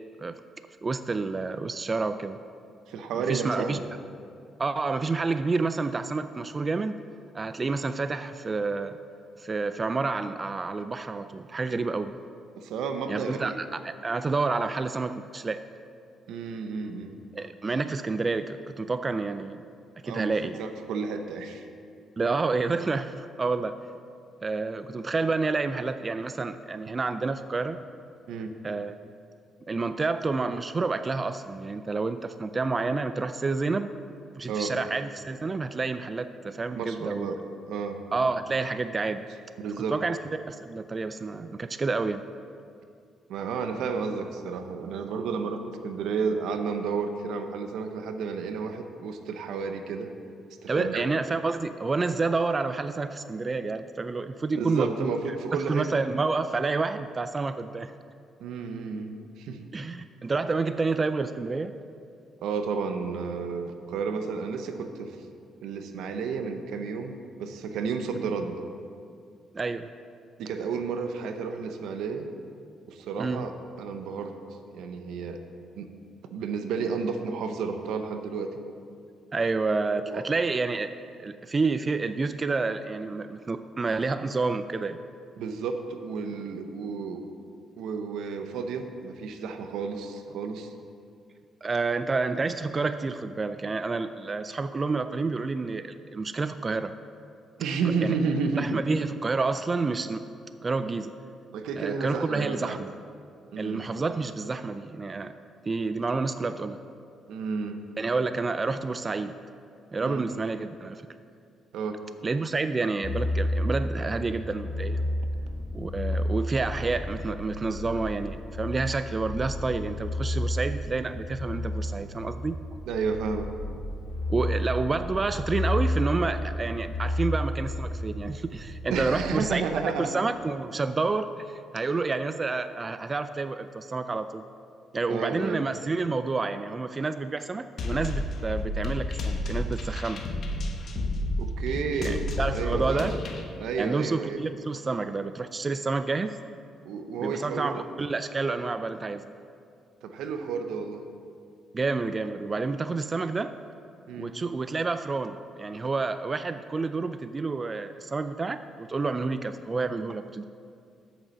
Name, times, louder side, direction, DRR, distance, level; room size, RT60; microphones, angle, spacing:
voice 1, 0.8-2.4 3.1-3.8 4.6-7.0 7.3-9.0 9.4-12.1 13.1-15.6 17.3-19.6 20.0-20.6 22.2-23.8 24.4-27.8 28.6-29.0 29.7-33.9 34.4-37.3 38.1-39.3 39.9-40.2 40.4-42.2 50.7-55.1 55.7-57.9 59.7-61.7 69.5-69.9 73.2-73.4 79.3-85.0 91.6-96.9 98.0-98.1 98.6-100.2 100.6-101.1 101.8-102.9 103.6-105.3 105.7-106.8 108.0-109.4 109.9-111.0 112.2-115.1 115.7-122.6 124.3-129.7 130.0-134.4 134.9-140.2 142.0-143.1 143.8-146.4 147.2-149.2 151.7-153.6 154.2-160.4, right 3 dB, 30° right, 11 dB, 0.3 m, -29 dB
voice 2, 2.9-3.8 12.6-13.6 16.3-17.2 20.0-21.7 28.3-28.5 34.5-34.7 36.8-37.4 37.7-38.0 39.6-39.9 43.3-50.1 50.6-51.0 54.5-55.9 58.4-59.7 62.4-65.1 65.6-67.1 67.4-68.6 70.4-72.3 72.9-73.5 73.8-74.3 74.7-75.4 75.8-75.9 76.3-78.5 80.1-80.2 85.4-87.2 87.8-90.7 97.6-98.8 101.5-102.8 103.5-103.9 107.3-107.8 110.0-110.3 111.7-112.0 122.9-123.5 128.9-130.1 135.1-135.6 141.4-143.2 143.6-144.4 146.8-147.8 150.0-151.0 154.1-154.3, right 5 dB, 85° right, 7 dB, 0.8 m, -31 dB
sound 1, 113.0-129.5, left 1 dB, 20° left, 1.8 m, -31 dB
sound 2, 137.8-143.4, left 1 dB, 50° left, 1.2 m, -31 dB
8.0 x 7.2 x 6.3 m, 2.4 s
cardioid pair, 90°, 0 cm